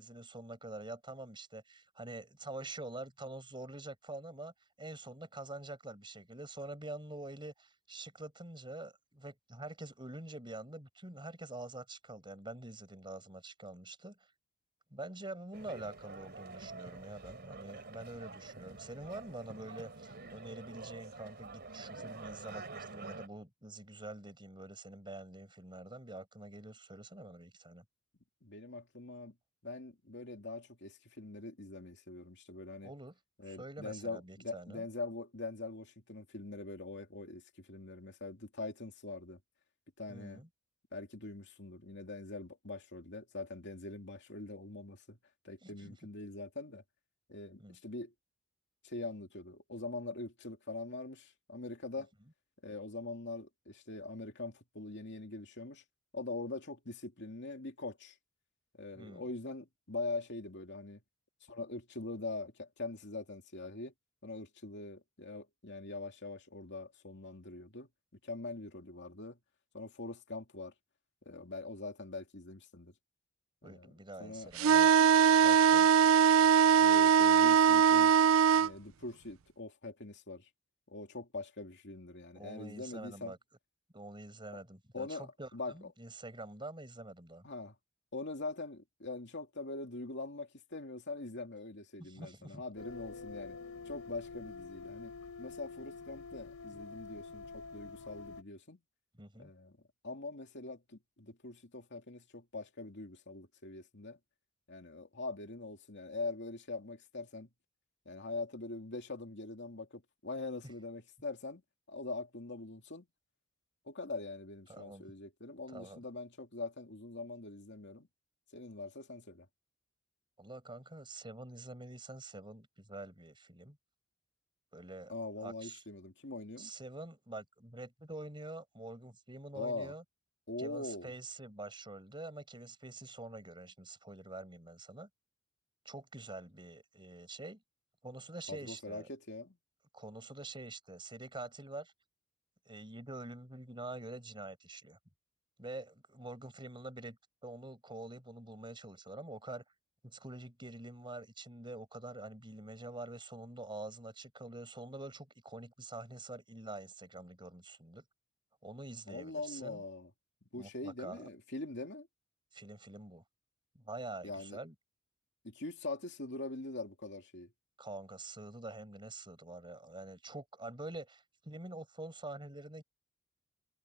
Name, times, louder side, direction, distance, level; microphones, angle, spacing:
voice 1, 0.0-4.5 4.8-14.3 14.9-27.8 32.8-33.1 33.4-34.9 40.1-40.5 45.6-45.9 47.6-47.8 58.9-59.2 73.6-74.9 75.4-75.9 82.3-83.4 83.9-87.4 92.0-92.6 99.2-99.5 114.7-115.0 115.7-116.0 120.4-123.8 124.7-125.1 125.4-125.8 126.6-130.0 130.6-135.1 135.8-137.6 138.0-139.1 139.9-141.9 142.7-145.0 145.6-147.2 147.4-149.6 150.0-158.0 158.6-159.8 160.5-161.3 162.5-163.2 163.7-164.7 167.8-172.8, right 2 dB, 20° right, 7.6 m, -46 dB
sound 1, 15.5-23.3, right 3 dB, 50° right, 3.4 m, -48 dB
voice 2, 28.4-29.3 29.6-32.9 33.4-39.4 40.0-40.4 40.9-45.2 45.4-46.8 47.3-48.1 48.8-52.1 52.6-55.8 56.1-58.1 58.8-61.0 61.5-63.9 64.2-67.9 68.2-69.4 69.7-70.7 71.2-72.9 73.6-73.9 74.2-74.5 76.8-78.1 78.5-80.5 80.9-83.4 84.9-85.9 87.4-87.7 88.1-93.6 93.8-95.1 95.4-98.8 99.4-99.8 100.0-104.2 104.7-107.5 108.1-111.6 111.9-113.1 113.9-118.1 118.5-119.5 125.1-126.7 129.5-129.9 130.5-131.1 138.5-139.6 159.1-160.1 160.5-162.1 164.2-164.6 165.4-167.5, left 3 dB, 50° left, 2.8 m, -43 dB
sound 2, 74.6-78.7, right 7 dB, 65° right, 0.5 m, -22 dB
sound 3, 92.8-98.4, left 4 dB, 70° left, 3.9 m, -47 dB
head